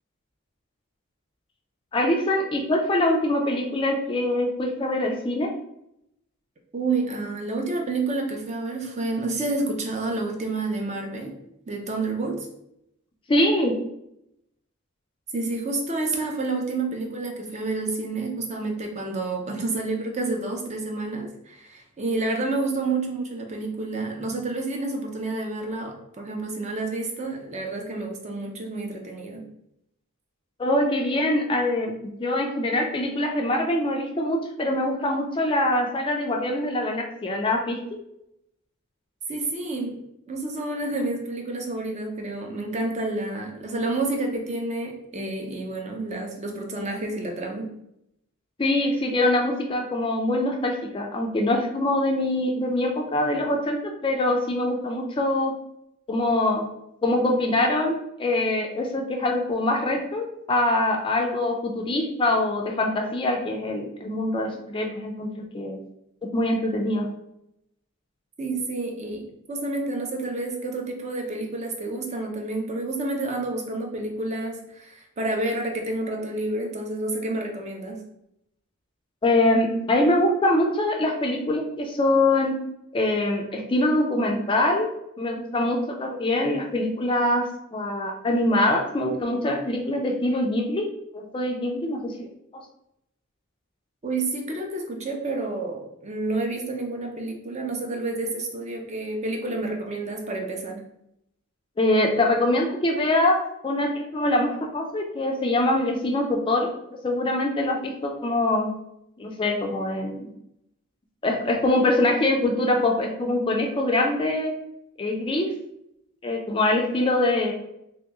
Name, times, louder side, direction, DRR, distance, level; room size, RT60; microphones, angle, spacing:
voice 1, 1.9-5.5 13.3-13.8 30.6-31.9 32.2-37.8 48.6-55.6 56.1-56.6 57.0-65.8 66.3-67.1 79.2-82.6 82.9-84.9 85.2-90.9 91.1-92.3 101.8-103.4 103.6-106.7 107.0-108.7 109.2-110.3 111.2-114.5 115.0-115.5 116.2-117.6, left 1 dB, 25° left, 1 dB, 0.4 m, -24 dB
voice 2, 6.7-11.3 11.7-12.5 15.3-29.5 39.3-40.0 40.3-47.7 68.4-69.2 69.5-78.0 94.0-100.8, right 2 dB, 30° right, 2 dB, 0.5 m, -29 dB
3.0 x 2.9 x 3.4 m, 0.80 s
head